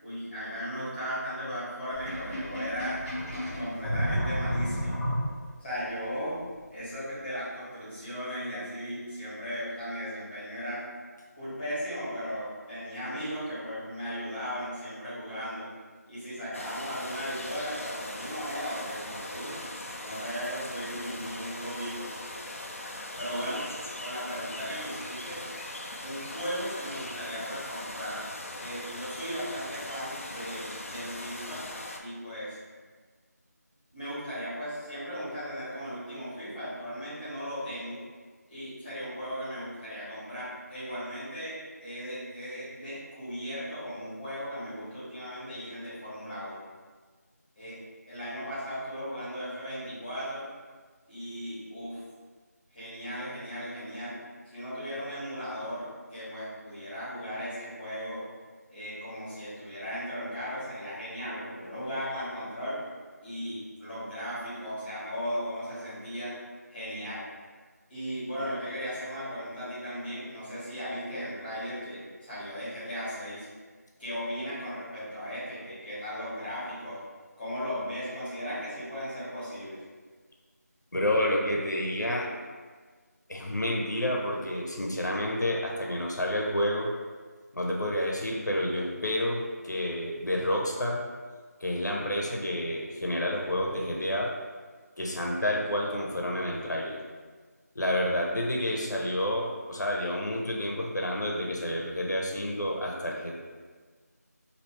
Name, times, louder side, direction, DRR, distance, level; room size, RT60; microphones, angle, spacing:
voice 1, 0.0-3.0 3.3-5.0 5.6-6.4 6.7-10.9 11.4-15.7 16.1-19.6 20.0-22.1 23.2-23.6 24.0-25.4 26.0-28.2 28.6-31.6 32.0-32.6 33.9-38.0 38.5-46.6 47.5-47.8 48.1-50.5 51.1-52.0 52.7-54.2 54.5-58.2 58.7-62.8 63.2-66.4 66.7-67.2 67.9-73.5 74.0-77.0 77.4-79.8, equal, 10° left, -11 dB, 1.4 m, -36 dB
Sink (filling or washing), 1.9-5.7, equal, 10° right, 1.5 m, -31 dB
sound 1, 16.5-32.0, left 1 dB, 50° left, 0.5 m, -40 dB
voice 2, 80.9-82.3 83.3-86.9 87.5-91.0 91.6-94.3 95.0-97.0 97.7-103.4, left 1 dB, 85° left, -1 dB, 0.8 m, -29 dB
3.3 x 2.8 x 4.3 m, 1.5 s
figure-of-eight pair, 170°, 9 cm